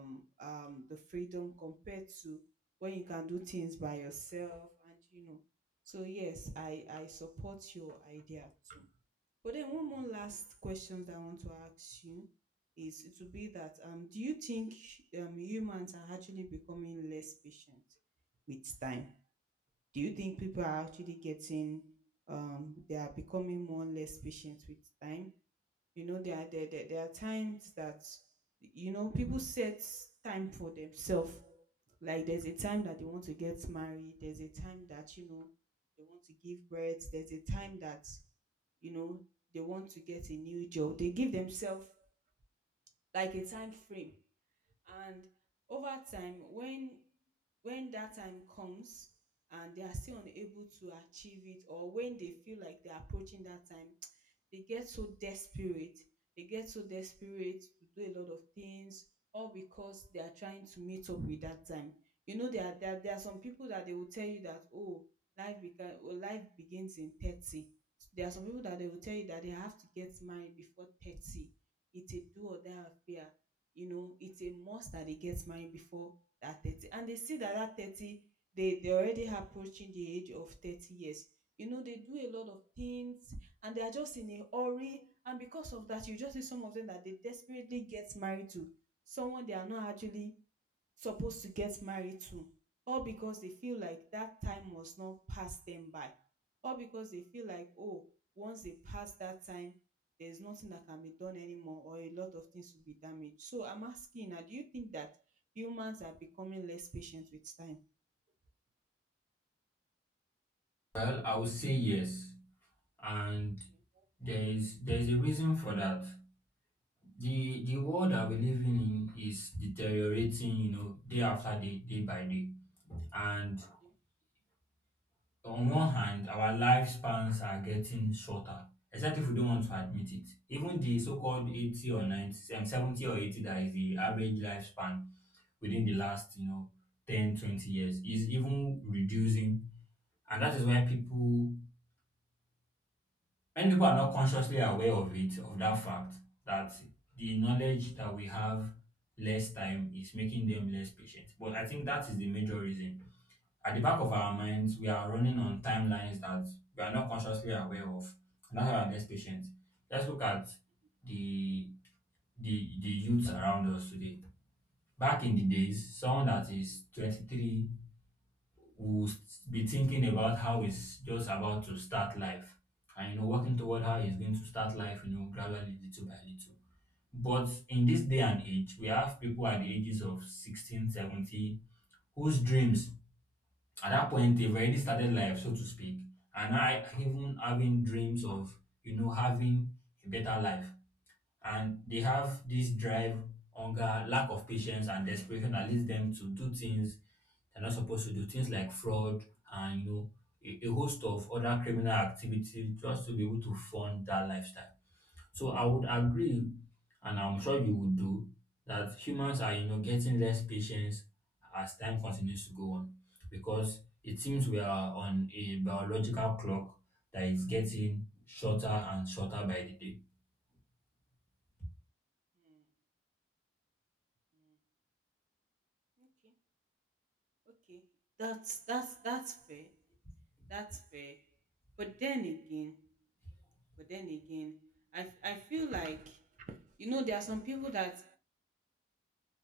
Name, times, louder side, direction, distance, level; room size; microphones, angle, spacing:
voice 1, 0.0-2.4 2.8-5.4 5.9-8.9 9.4-12.3 12.8-17.8 18.5-19.2 19.9-21.9 22.3-25.3 26.0-28.2 28.7-31.6 32.0-35.5 36.0-36.2 36.4-38.2 38.8-39.2 39.5-41.9 43.1-44.1 44.9-45.3 45.7-47.0 47.6-49.1 49.5-53.9 54.5-56.0 56.4-57.7 58.0-59.0 59.3-62.0 62.3-65.1 65.4-67.7 68.1-71.5 72.1-73.3 73.8-76.1 76.4-78.2 78.5-81.2 81.6-88.7 89.1-90.4 91.0-92.5 92.9-96.2 96.6-99.7 100.2-105.2 105.6-107.8 222.5-222.6 227.7-227.8 228.2-229.7 230.5-231.2 231.8-232.9 233.8-238.2, right 3 dB, 45° right, 0.4 m, -42 dB
voice 2, 110.9-112.4 113.0-113.7 114.2-116.2 117.2-122.6 122.9-123.8 125.4-135.1 135.6-136.7 137.1-139.8 140.3-141.7 143.6-146.9 147.1-148.7 149.2-153.1 153.6-158.1 158.5-159.6 159.9-160.5 161.0-161.8 162.4-164.3 165.0-167.9 168.6-172.5 172.9-176.5 177.1-181.6 182.2-183.0 183.8-188.6 188.8-189.7 190.0-190.8 191.4-196.9 197.5-200.1 200.4-204.7 205.3-206.6 207.0-208.3 208.7-211.0 211.5-213.0 213.3-216.7 217.1-220.0, equal, 15° left, 0.8 m, -34 dB
2.8 x 2.1 x 2.3 m
head